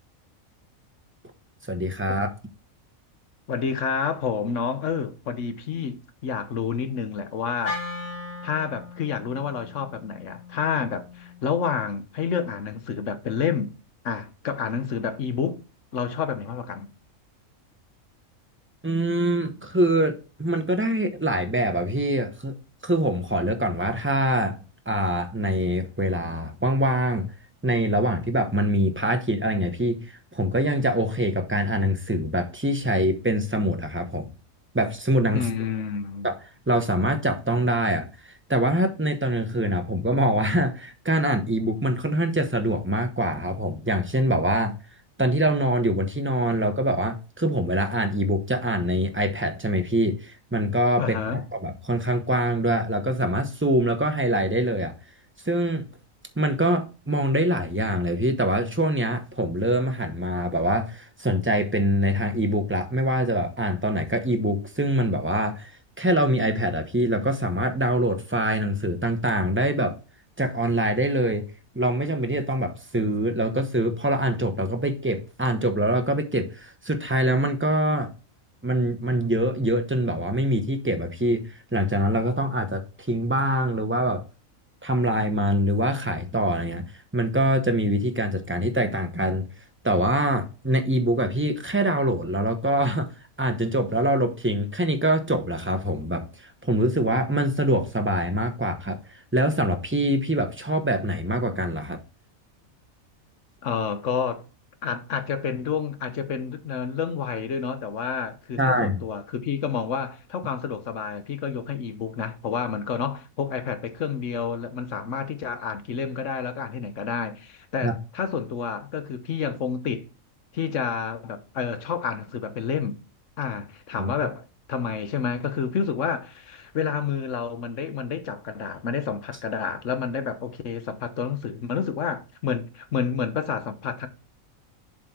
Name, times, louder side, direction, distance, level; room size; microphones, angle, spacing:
voice 1, 1.7-2.3 18.8-22.5 22.8-24.5 24.9-27.3 27.6-34.3 34.7-35.4 36.2-36.3 36.7-38.1 38.5-44.7 45.2-54.9 55.4-55.8 56.4-65.7 66.0-70.0 70.4-71.4 71.7-78.1 78.6-81.4 81.7-84.2 84.8-86.8 87.1-89.5 89.8-93.1 93.4-99.0 99.3-102.0 108.6-109.0 117.8-117.9 124.0-124.1, right 1 dB, 10° right, 0.8 m, -24 dB
voice 2, 3.5-7.8 8.4-13.7 14.0-15.6 15.9-16.9 35.3-36.3 51.0-51.4 103.6-104.4 104.8-120.0 120.5-123.0 123.4-134.1, left 7 dB, 65° left, 1.1 m, -29 dB
Wind instrument woodwind instrument, 7.6-11.9, left 3 dB, 85° left, 2.6 m, -38 dB
7.4 x 4.3 x 4.3 m
omnidirectional pair, 1.4 m